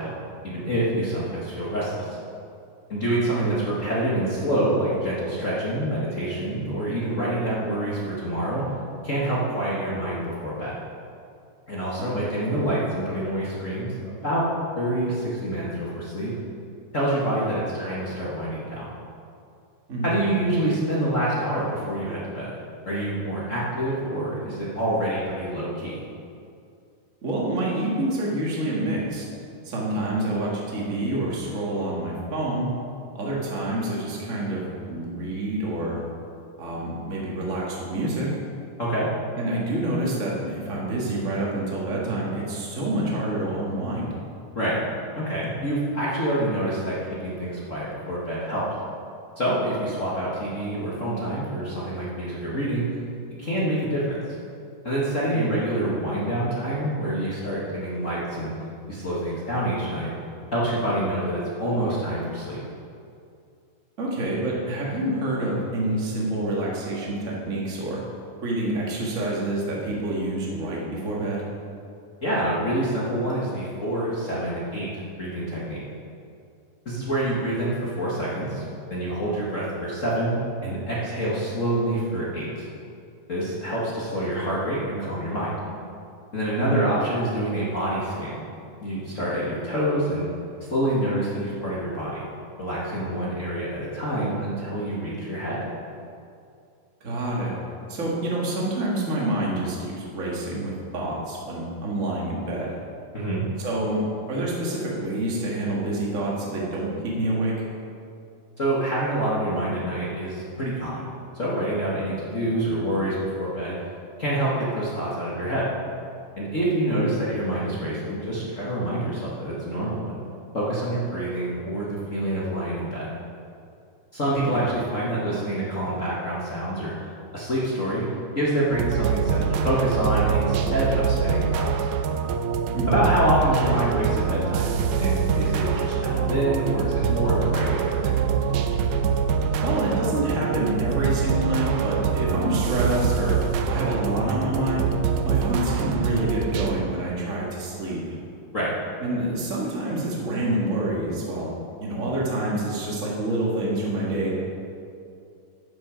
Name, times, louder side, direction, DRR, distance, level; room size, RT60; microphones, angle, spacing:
voice 1, 0.0-2.2 2.9-8.6 9.0-10.7 11.7-14.5 14.8-16.3 16.9-18.9 20.0-22.5 22.8-26.0 38.8-39.1 44.5-44.8 45.2-48.7 49.4-52.9 53.4-54.2 54.8-58.5 58.9-60.1 60.5-62.6 72.2-75.8 76.8-78.6 78.9-82.7 83.3-85.5 86.3-88.5 88.8-90.3 90.7-92.3 92.6-95.6 103.1-103.4 108.6-111.0 111.3-113.7 114.2-115.7 116.4-120.2 120.5-123.1 124.1-127.1 127.3-128.1 128.3-131.7 132.9-138.2 148.5-148.7, right 1 dB, 45° left, -7 dB, 1.0 m, -26 dB
voice 2, 27.2-29.3 29.6-32.7 33.1-36.0 36.6-38.3 39.4-44.1 55.3-55.5 64.0-68.0 68.4-71.4 86.6-86.9 97.0-97.5 97.9-102.7 103.6-104.0 104.3-107.6 116.9-117.1 124.5-124.6 132.7-133.0 139.6-143.4 143.7-144.9 145.2-148.2 149.0-151.5 151.8-154.3, right 1 dB, 30° right, -4 dB, 1.7 m, -27 dB
sound 1, 128.7-146.7, right 6 dB, 85° right, 2.2 m, -24 dB
13.5 x 6.2 x 5.0 m, 2.4 s
omnidirectional pair, 3.7 m